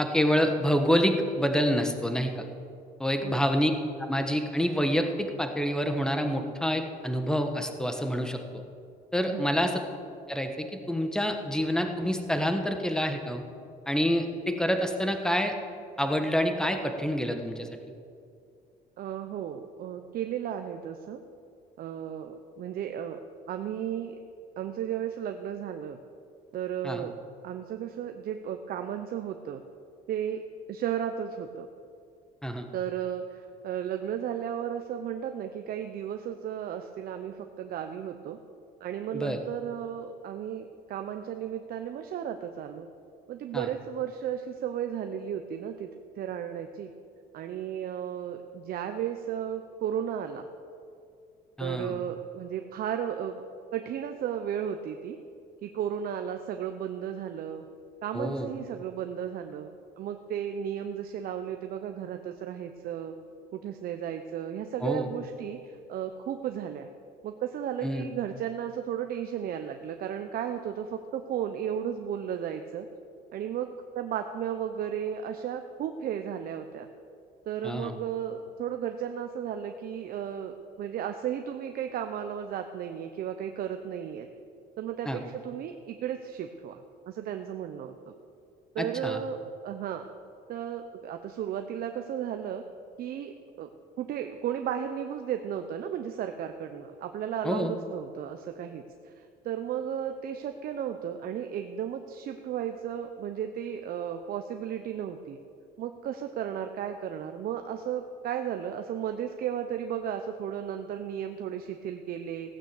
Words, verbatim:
हा केवळ भौगोलिक बदल नसतो, नाही का? तो एक भावनिक, सामाजिक आणि वैयक्तिक पातळीवर होणारा मोठा एक अनुभव असतो, असं म्हणू शकतो. तर मला असं विचारायचं आहे, की तुमच्या जीवनात तुम्ही स्थलांतर केलं आहे का हो? आणि ते करत असताना काय आवडलं आणि काय कठीण गेलं तुमच्यासाठी? अ, हो. अ, केलेलं आहे तसं. अ, म्हणजे अ, आम्ही आमचं ज्यावेळेस लग्न झालं, तर हां. अ, आमचं कसं जे प कामांचं होतं, ते शहरातच होतं. हां, हां. तर अ, लग्न झाल्यावर असं म्हणतात ना, की काही दिवसच अ, असतील आम्ही फक्त गावी होतो आणि मग बरं. नंतर अ, आम्ही कामांच्या निमित्ताने मग शहरातच आलो. मग ती हां. बरेच वर्ष अशी सवय झालेली होती ना तिथे राहण्याची आणि अ, ज्यावेळेस अ, कोरोना आला, तर हां. अ, म्हणजे फार अ, कठीणच अ, वेळ होती ती, की कोरोना आला, सगळं बंद झालं. हो. कामाचंही सगळं बंद झालं. मग ते नियम जसे लावले होते बघा, घरातच राहायचं, कुठेच नाही जायचं, ह्या सगळ्या हो. गोष्टी अ, खूप झाल्या. मग कसं झालं, हं. की घरच्यांना असं थोडं टेन्शन यायला लागलं. कारण काय होत होतं, फक्त फोन एवढंच बोललं जायचं आणि मग त्या बातम्या वगैरे अशा खूप हे झाल्या होत्या. तर हां. मग अ, थोडं घरच्यांना असं झालं, की अ, म्हणजे असंही तुम्ही काही कामाला जात नाहीये किंवा काही करत नाहीयेत. तर मग हां. त्यापेक्षा तुम्ही इकडेच शिफ्ट व्हा, असं त्यांचं म्हणणं होतं. तर अच्छा. अ, हां. तर आता सुरुवातीला कसं झालं, की अ, कुठे कोणी बाहेर निघूच देत नव्हतं ना, म्हणजे सरकारकडनं. आपल्याला हो. अलाउडच नव्हतं असं काहीच. तर मग अ, ते शक्य नव्हतं आणि एकदमच शिफ्ट व्हायचं म्हणजे ते पॉसिबिलिटी नव्हती. मग कसं करणार, काय करणार? मग असं काय झालं, असं मध्येच केव्हा तरी बघा, असं थोडं नंतर नियम थोडे शिथिल केले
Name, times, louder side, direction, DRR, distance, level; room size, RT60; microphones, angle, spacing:
voice 1, 0.0-2.3 3.0-3.7 4.1-8.4 9.1-9.8 10.3-13.4 13.9-15.5 16.0-17.7 26.8-27.1 32.4-32.7 39.1-39.4 43.5-43.7 51.6-51.9 58.1-58.5 64.8-65.1 67.8-68.1 77.6-77.9 85.1-85.2 88.8-89.2 97.4-97.7, equal, 5° left, 6 dB, 1.4 m, -27 dB
voice 2, 9.3-9.6 19.0-21.2 21.8-23.2 23.5-24.2 24.6-26.0 26.5-27.2 27.4-29.6 30.1-30.4 30.7-31.7 32.7-38.4 38.8-42.9 43.3-45.9 46.2-46.9 47.3-50.5 51.6-53.4 53.7-55.2 55.6-57.6 58.0-63.2 63.5-66.9 67.2-72.9 73.3-76.9 77.4-84.3 84.8-88.1 88.7-90.1 90.5-92.6 93.0-93.7 94.0-105.4 105.8-112.6, right 9 dB, 60° right, 7 dB, 0.8 m, -34 dB
16.0 x 9.1 x 7.1 m, 2.4 s
cardioid pair, 110°, 17 cm